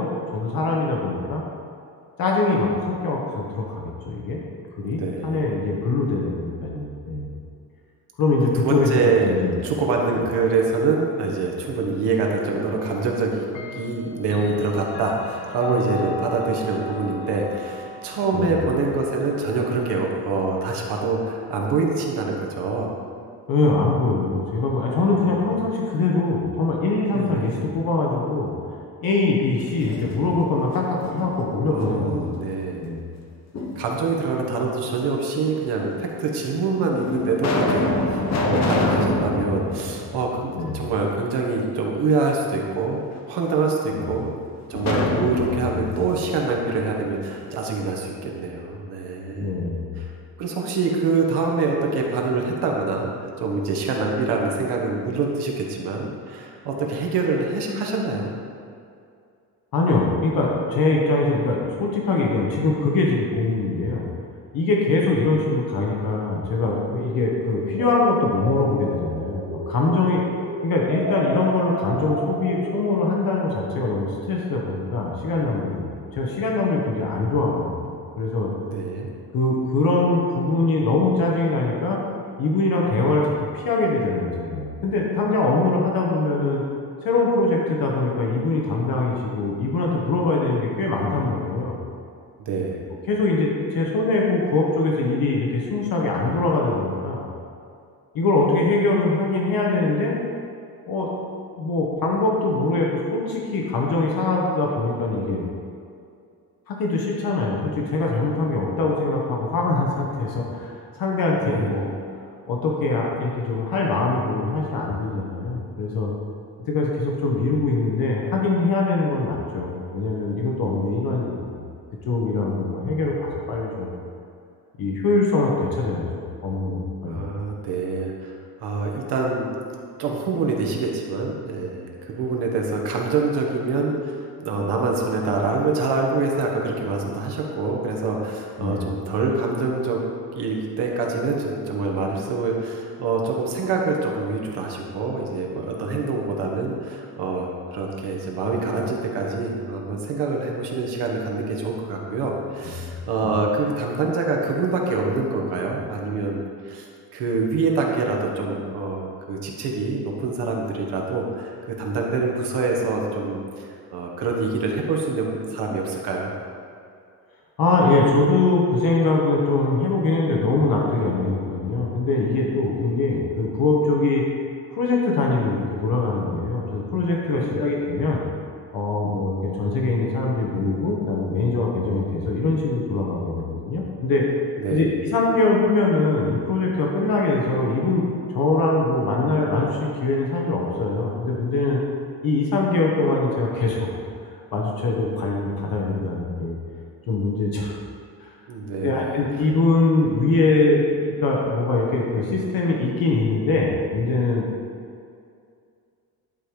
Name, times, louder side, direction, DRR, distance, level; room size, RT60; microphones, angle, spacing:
voice 1, 0.0-1.4 2.2-4.4 4.8-7.3 8.2-9.6 18.3-18.6 23.5-28.5 29.0-32.4 32.8-33.0 40.5-40.9 43.9-44.1 49.4-49.9 59.7-64.1 64.5-70.2 70.6-77.9 78.2-78.5 79.3-82.0 82.4-86.6 87.0-91.8 93.1-97.2 98.1-100.2 100.9-101.1 101.6-105.5 106.7-111.9 112.5-116.1 116.7-121.4 122.0-123.9 124.8-126.1 126.4-127.2 138.6-138.8 152.6-152.8 167.6-174.2 174.7-178.2 178.7-184.3 184.7-191.8 192.2-193.9 194.5-196.6 197.1-197.8 198.2-198.3 198.8-204.5, left 3 dB, 65° left, -1 dB, 1.2 m, -22 dB
voice 2, 4.8-5.5 8.6-13.5 13.7-22.9 25.1-25.3 27.1-27.6 31.7-32.9 33.8-43.0 43.3-44.3 44.7-49.6 50.0-50.1 50.4-53.1 53.4-58.3 78.6-79.1 92.4-92.8 111.5-111.9 127.1-128.3 128.6-129.5 130.0-140.0 140.3-156.8 157.1-166.3 177.3-177.6 184.6-184.8 198.5-199.2, right 4 dB, 85° right, 0 dB, 1.2 m, -25 dB
Clock, 12.1-12.2 13.5-20.3, left 2 dB, 90° left, 1.0 m, -36 dB
sound 1, 29.6-30.6 31.0-32.3 33.5-34.3 35.2-35.3 36.2-36.3 36.9-41.0 41.3-41.4 44.7-47.5, left 2 dB, 45° left, 0.9 m, -26 dB
sound 2, 66.9-70.1 70.4-73.5, right 1 dB, 40° right, 1.6 m, -31 dB
11.0 x 5.0 x 3.1 m, 2.3 s
cardioid pair, 135°, 39 cm